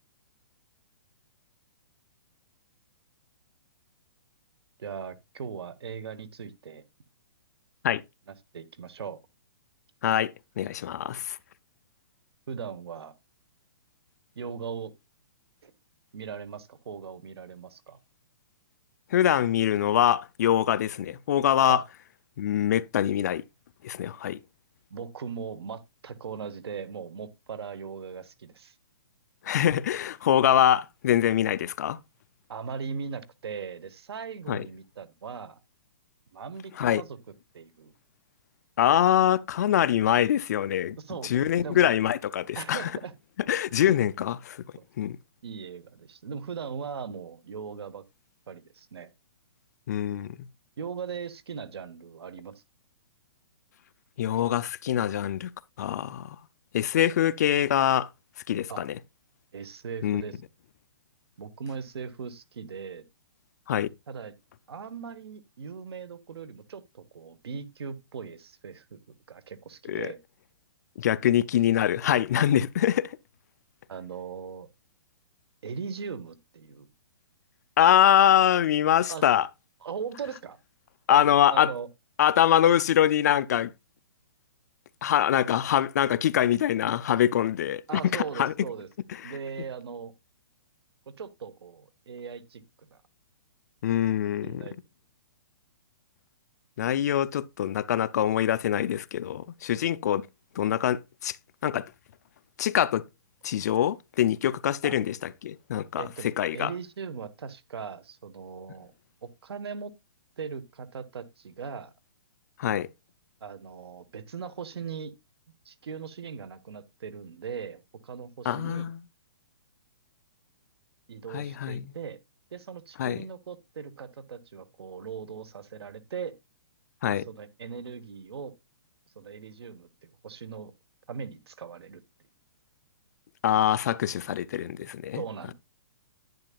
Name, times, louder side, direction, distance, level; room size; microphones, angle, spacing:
voice 1, 4.8-6.8 8.5-9.2 12.5-13.1 14.3-14.9 15.6-15.7 16.1-18.0 21.7-21.8 24.9-28.7 32.5-35.6 36.3-37.2 37.5-37.9 41.0-41.9 42.5-43.1 43.9-44.0 45.4-48.0 48.5-49.1 50.8-52.5 58.7-58.8 59.5-60.4 61.4-63.0 64.1-64.3 64.7-69.0 69.3-70.2 73.9-74.7 75.6-76.9 79.1-79.3 79.8-80.6 81.1-81.2 81.5-81.9 87.9-88.9 89.2-90.1 91.1-93.0 94.4-94.7 104.8-105.0 106.0-108.9 109.2-109.9 110.4-111.9 113.4-115.1 115.6-118.9 121.1-122.2 122.5-126.3 127.3-128.5 129.1-130.7 131.1-132.0 135.2-135.5, right 6 dB, 80° right, 1.3 m, -39 dB
voice 2, 10.0-11.4 19.1-21.8 22.4-23.4 23.8-24.4 29.4-32.0 34.5-34.7 36.8-37.0 38.8-41.0 41.2-42.9 43.5-44.6 45.0-45.2 49.9-50.5 54.2-55.5 55.8-56.4 56.7-58.1 58.5-59.0 60.0-60.2 63.7-63.9 69.9-70.1 71.0-73.2 77.8-79.5 81.1-81.7 82.2-83.7 85.0-88.5 89.2-89.3 93.8-94.7 96.8-100.3 100.6-101.4 101.6-101.9 102.6-103.0 103.4-106.7 112.6-112.9 118.4-119.0 121.3-121.9 123.0-123.2 127.0-127.2 133.4-135.2, left 10 dB, 40° left, 0.4 m, -24 dB
10.5 x 9.8 x 2.3 m
hypercardioid pair, 165°, 13 cm